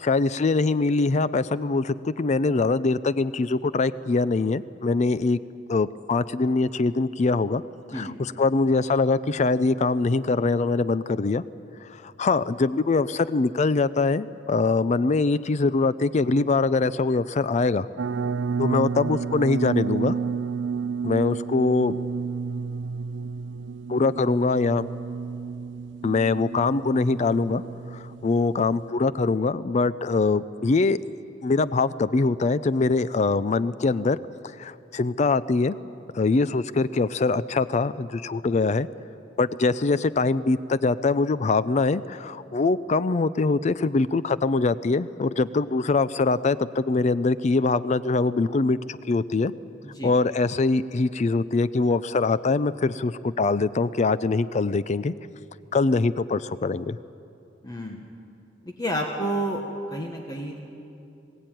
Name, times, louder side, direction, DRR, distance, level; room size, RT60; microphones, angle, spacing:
voice 1, 0.0-5.4 5.7-7.6 7.9-11.4 11.9-17.9 18.6-20.2 21.0-22.0 23.9-24.9 26.0-27.6 27.9-31.0 31.4-34.2 34.4-35.8 36.1-38.9 39.4-49.5 50.0-55.1 55.7-57.0, left 3 dB, 40° left, 16 dB, 0.4 m, -23 dB
sound 1, 18.0-28.9, right 5 dB, 75° right, 0.4 m, -31 dB
voice 2, 57.6-58.0 58.6-59.6 59.9-60.6, right 1 dB, 20° left, 2 dB, 1.4 m, -30 dB
21.0 x 17.0 x 9.1 m, 2.7 s
head